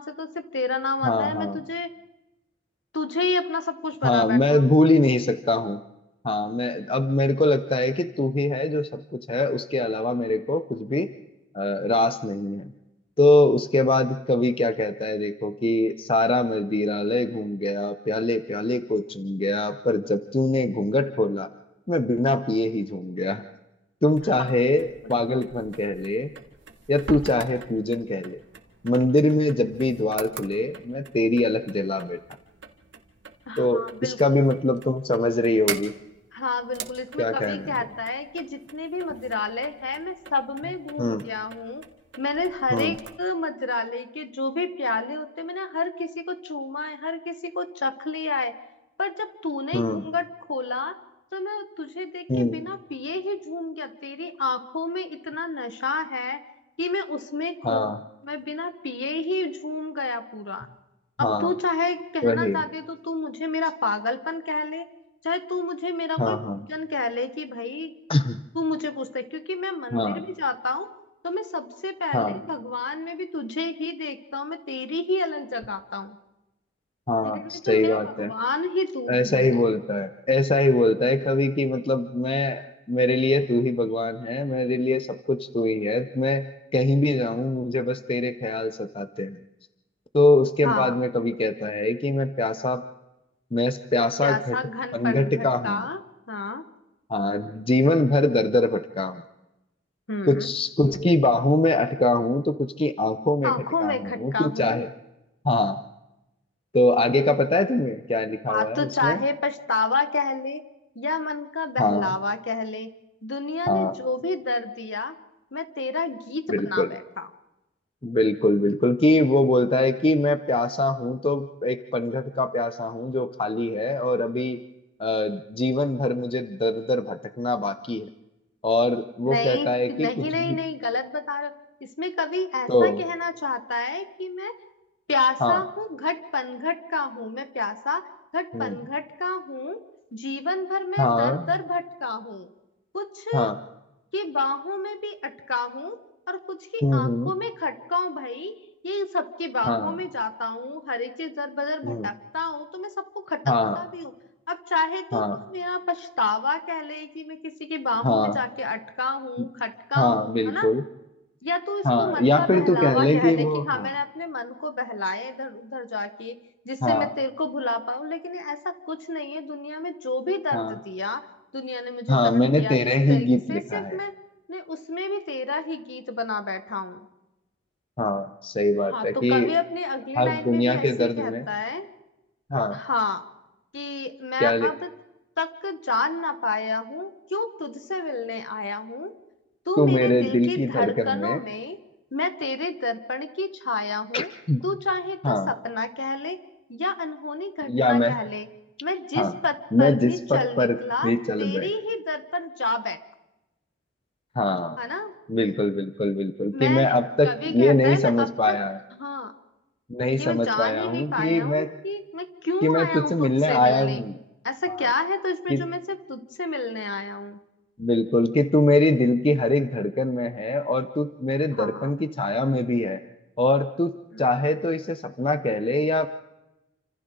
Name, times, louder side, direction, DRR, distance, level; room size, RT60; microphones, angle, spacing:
voice 1, 0.0-1.9 2.9-4.6 24.3-24.6 25.0-25.1 33.5-34.2 36.3-41.8 42.2-48.5 49.0-51.0 51.3-56.4 56.8-57.9 58.2-60.7 61.2-64.8 65.2-67.9 68.5-70.9 71.2-76.2 77.2-79.6 90.6-90.9 94.0-96.0 96.3-96.6 100.1-100.5 103.4-104.8 108.5-110.6 110.9-112.9 113.2-115.1 115.5-117.3 129.3-131.5 132.0-134.5 135.1-138.0 138.3-139.8 140.1-142.5 142.9-143.5 144.1-146.0 146.3-148.6 148.8-153.4 153.7-154.1 154.5-155.2 155.5-160.7 161.4-166.4 166.6-171.2 171.5-174.1 174.5-177.0 178.9-181.9 182.7-183.2 183.7-184.9 185.4-189.1 189.7-191.8 192.1-194.3 194.6-196.4 196.7-198.5 198.8-201.1 201.4-203.0 204.8-205.1 205.4-205.6 206.5-206.9 207.2-208.6 208.9-209.3 210.2-214.0 214.4-217.4 221.6-221.9 224.1-224.2, left 3 dB, 75° left, 10 dB, 1.3 m, -29 dB
voice 2, 1.0-1.6 4.0-5.8 6.2-11.1 11.5-12.7 13.2-21.5 21.9-23.4 24.0-26.3 26.9-28.4 28.8-32.2 33.6-35.9 37.2-37.6 41.0-41.3 42.7-42.9 49.7-50.0 52.3-52.6 57.6-58.0 61.2-61.5 62.2-62.6 66.2-66.6 68.1-68.4 69.9-70.2 72.1-72.4 77.1-78.3 79.1-86.4 86.7-89.4 90.1-92.8 93.5-94.6 94.9-95.9 97.1-99.2 100.3-103.5 103.8-104.9 105.4-105.8 106.7-109.2 111.8-112.1 113.7-113.9 116.5-116.9 118.0-124.6 125.0-128.1 128.6-130.1 130.4-130.6 132.7-133.0 135.4-135.6 138.5-138.8 141.0-141.4 143.3-143.6 146.8-147.3 149.7-149.9 151.8-152.1 153.5-153.8 155.1-155.4 158.0-158.4 160.0-160.8 161.8-163.9 166.8-167.1 170.5-170.7 172.1-174.0 178.0-179.5 180.2-181.5 182.5-182.8 184.4-184.7 189.8-191.4 194.1-194.6 195.2-195.5 197.7-198.2 199.2-199.4 199.7-200.8 201.0-201.7 204.4-204.8 205.3-208.8 209.9-211.7 212.6-214.2 214.7-214.9 215.5-215.6 217.8-223.0 223.4-223.9 224.2-226.1, left 2 dB, 30° left, 11 dB, 0.7 m, -23 dB
sound 1, 24.1-43.1, right 5 dB, 70° right, 1.6 m, -42 dB
29.0 x 26.0 x 3.8 m, 0.93 s
head